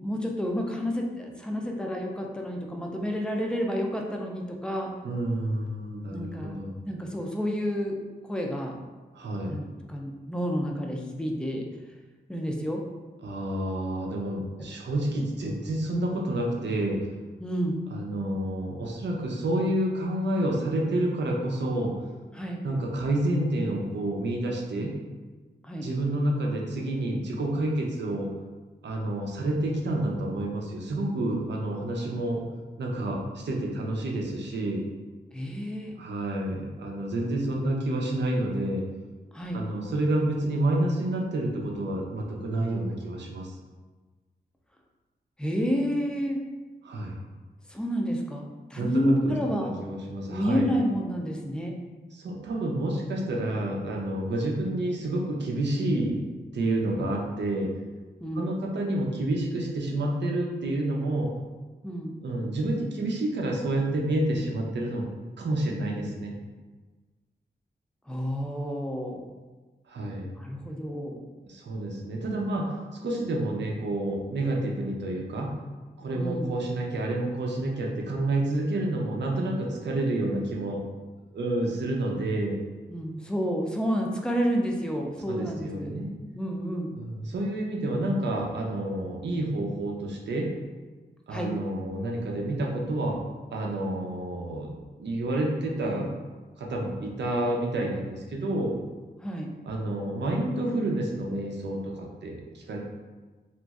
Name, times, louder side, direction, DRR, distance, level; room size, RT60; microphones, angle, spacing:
voice 1, 0.0-4.9 6.1-6.6 6.8-8.0 8.2-8.7 9.5-11.7 12.3-12.9 14.6-14.7 15.3-15.4 17.4-17.8 22.3-22.6 25.6-25.9 35.3-36.0 39.3-39.6 45.4-46.4 47.7-49.7 50.3-51.7 57.0-57.1 58.2-58.5 61.8-62.1 68.1-69.2 70.4-71.2 76.1-76.5 82.9-85.9 86.3-86.9 91.3-91.5 99.2-99.5, equal, 5° left, 1 dB, 0.4 m, -30 dB
voice 2, 5.0-6.8 9.1-9.6 13.2-17.1 17.9-22.0 22.6-24.9 25.8-28.3 28.8-32.4 32.8-34.8 36.0-38.8 39.5-43.6 46.8-47.2 48.8-50.7 52.1-56.2 56.5-57.7 58.3-61.3 62.2-65.0 65.4-66.3 69.9-70.3 71.4-75.6 76.0-80.8 81.3-82.5 85.3-86.2 86.9-90.5 91.3-93.2 93.5-94.7 95.0-96.1 96.6-98.8 99.6-102.8, right 1 dB, 75° right, -1 dB, 0.5 m, -29 dB
2.9 x 2.5 x 2.3 m, 1.3 s
wide cardioid pair, 80°, 18 cm